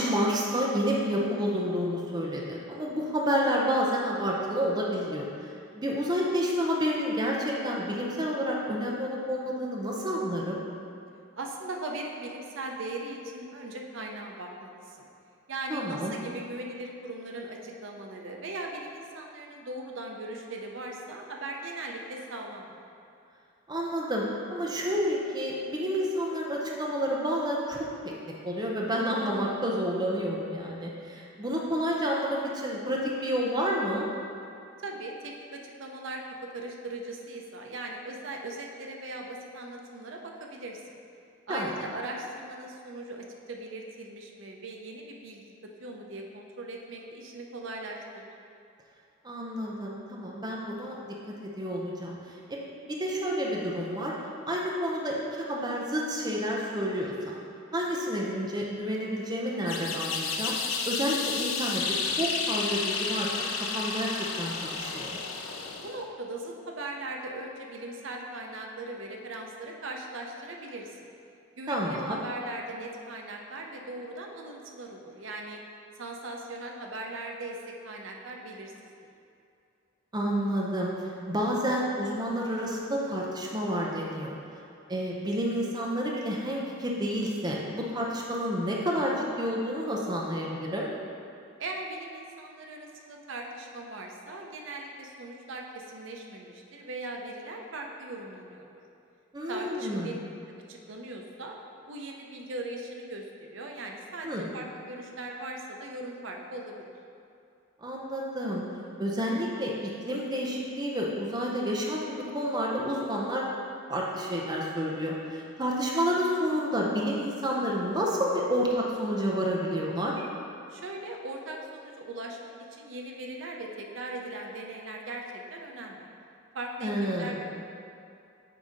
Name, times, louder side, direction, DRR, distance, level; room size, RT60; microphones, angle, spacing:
voice 1, 0.0-10.6 15.7-16.1 23.7-24.2 24.5-27.9 28.4-34.1 41.5-41.7 49.2-51.1 51.4-52.2 52.9-54.1 54.5-57.3 57.7-60.6 60.8-65.2 71.7-72.2 80.1-84.4 84.9-90.9 99.3-100.2 104.2-104.5 107.8-108.6 109.0-113.5 113.9-120.2 126.8-127.4, equal, 20° right, -2 dB, 0.6 m, -29 dB
voice 2, 11.4-15.1 15.5-22.8 34.8-41.0 41.5-45.5 45.8-48.3 65.8-71.1 71.6-75.6 75.9-78.9 91.6-98.7 99.5-100.2 100.7-101.6 101.9-106.9 120.7-126.1 126.5-126.9 127.2-127.4, right 2 dB, 70° right, 1 dB, 0.6 m, -39 dB
sound 1, 59.7-66.0, left 5 dB, 85° left, 0.5 m, -31 dB
8.2 x 2.8 x 5.1 m, 2.5 s
head